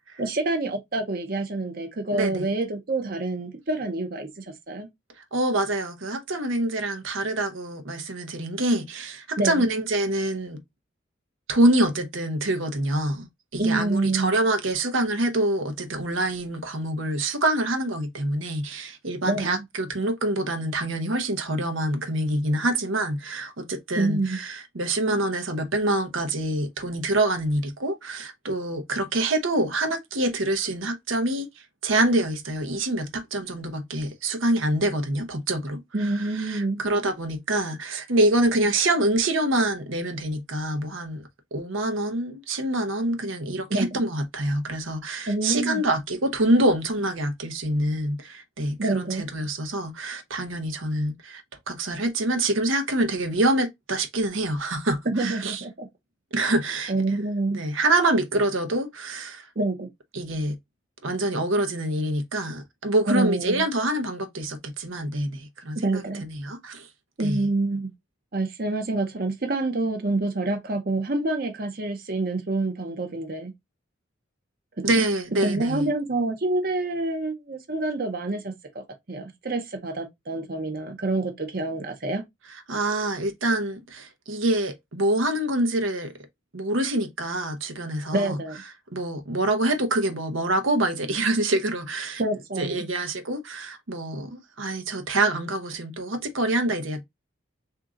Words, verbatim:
뭐 시간이 없다고 얘기하셨는데 그거 네네. 외에도 또 다른 특별한 이유가 있으셨어요? 어 맞아요. 그 학점은행제랑 다르다고 말씀을 드린 게 네. 학점은행제는 돈이 어쨌든 들거든요. 이게 아무리 음. 저렴하게 수강을 해도 어쨌든 온라인 과목을 수강을 하는 거기 때문에 일반 네. 대학교 등록금보다는 당연히 훨씬 저렴한 금액이기는 하지만 어쨌든 음. 몇십만 원에서 몇백만 원까지 돈이 들어가는 일이고 또 그렇게 해도 한 학기에 들을 수 있는 학점이 제한되어 있어요. 이십 몇 학점 정도밖에 수강이 안 되거든요, 법적으로. 음. 그러다 보니까 근데 이거는 그냥 시험 응시료만 내면 되니까 뭐 한 오만 원, 십만 원 그냥 이렇게 네. 했던 것 같아요. 그래서 시간도 음. 아끼고 돈도 엄청나게 아낄 수 있는 네 그런 네네. 제도였어서 당연히 저는 독학사를 했지만 지금 생각하면 되게 위험했다 싶기는 해요. 어. 네. 하나만 미끄러져도 네네. 이게 완전히 어그러지는 일이니까 뭐 그럼 이제 일 년 어. 더 하는 방법도 있었겠지만 네네 그런 생각이 네네. 드네요. 네. 음. 말씀하신 것처럼 시간도 돈도 절약하고 한 방에 가실 수 있는 좋은 방법인데 그쵸. 네. 네네. 공부하면서 힘든 순간도 많으셨을 것 같아요. 스트레스 받았던 점이나 그런 것도 기억나세요? 아 일단 이게 뭐 하는 건지를 모르시니까 주변에서 네네. 뭐 뭐라고 해도 그게 뭐 "뭐라고?" 막 이제 이런 식으로 이제 그렇죠. 얘기하시고 뭐 "아이 저 대학 안 가고 지금 또 헛짓거리 한다." 이제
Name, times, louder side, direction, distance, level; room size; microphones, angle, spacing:
voice 1, 0.2-4.9 9.4-9.6 13.6-14.3 19.3-19.6 23.9-24.4 35.9-36.8 43.7-44.0 45.3-45.8 48.8-49.3 55.1-55.9 56.9-57.6 59.6-59.9 63.1-63.6 65.8-66.2 67.2-67.9 68.3-73.5 75.0-75.1 75.3-82.2 88.1-88.6 92.2-92.9, right 2 dB, 45° right, 0.8 m, -27 dB
voice 2, 2.1-2.5 5.3-10.6 11.5-31.5 31.8-51.4 51.7-55.6 56.3-56.9 57.5-59.5 60.1-60.6 61.0-66.9 67.2-67.4 74.8-75.9 82.7-86.1 86.5-88.4 88.9-92.2 92.6-97.0, right 1 dB, 75° right, 0.9 m, -26 dB
3.6 x 2.8 x 3.7 m
head